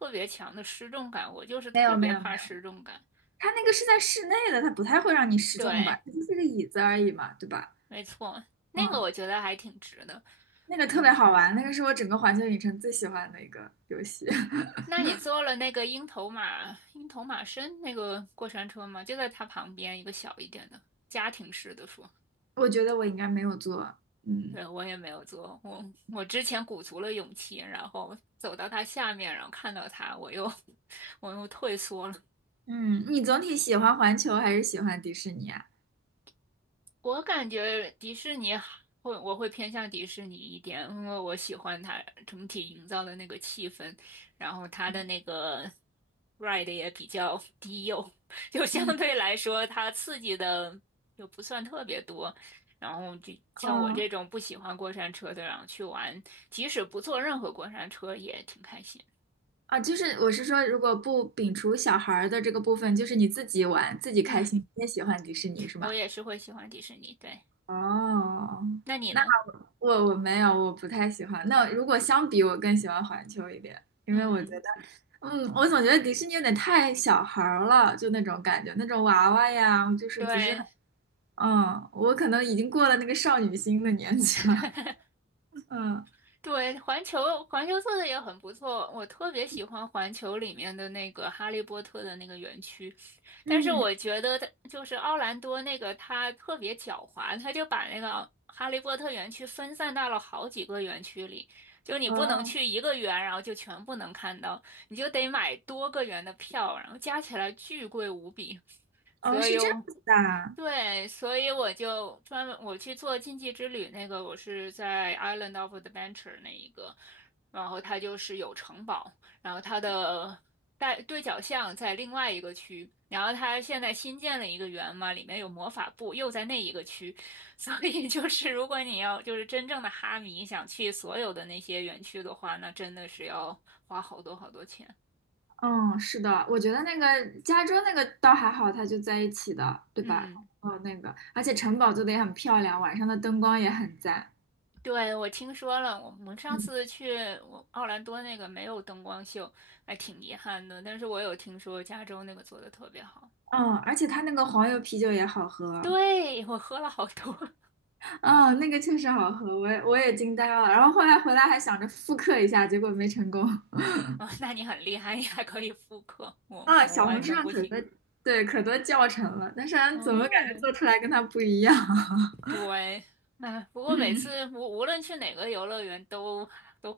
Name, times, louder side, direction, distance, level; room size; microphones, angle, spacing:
voice 1, 0.0-3.0 5.6-6.0 7.9-8.4 8.7-10.4 10.9-11.1 14.9-20.8 21.1-22.1 24.5-30.6 30.9-32.2 37.0-45.7 46.4-50.8 51.2-59.0 64.3-64.5 65.6-67.4 68.9-69.3 74.1-74.6 80.2-80.7 84.3-84.9 86.4-98.3 98.5-108.6 109.3-109.8 110.6-117.3 117.5-120.4 120.8-134.8 140.0-140.5 144.8-153.1 155.8-157.5 164.2-167.8 169.9-170.6 172.5-173.1 173.4-176.9, right 2 dB, 10° right, 0.6 m, -35 dB
voice 2, 1.7-2.4 3.4-7.7 8.8-9.0 10.7-15.2 22.6-23.9 24.3-24.6 32.7-35.6 48.7-48.9 53.6-54.0 59.7-65.9 67.7-68.8 69.1-69.4 69.8-73.8 74.1-74.8 75.2-80.6 81.4-84.7 85.5-86.0 93.5-93.8 102.1-102.5 109.2-109.7 110.1-110.6 135.6-140.3 140.6-144.3 146.5-146.7 153.5-155.9 158.0-164.2 166.7-167.9 168.3-172.7 173.9-174.3, right 6 dB, 55° right, 0.4 m, -25 dB
2.7 x 2.7 x 3.0 m
head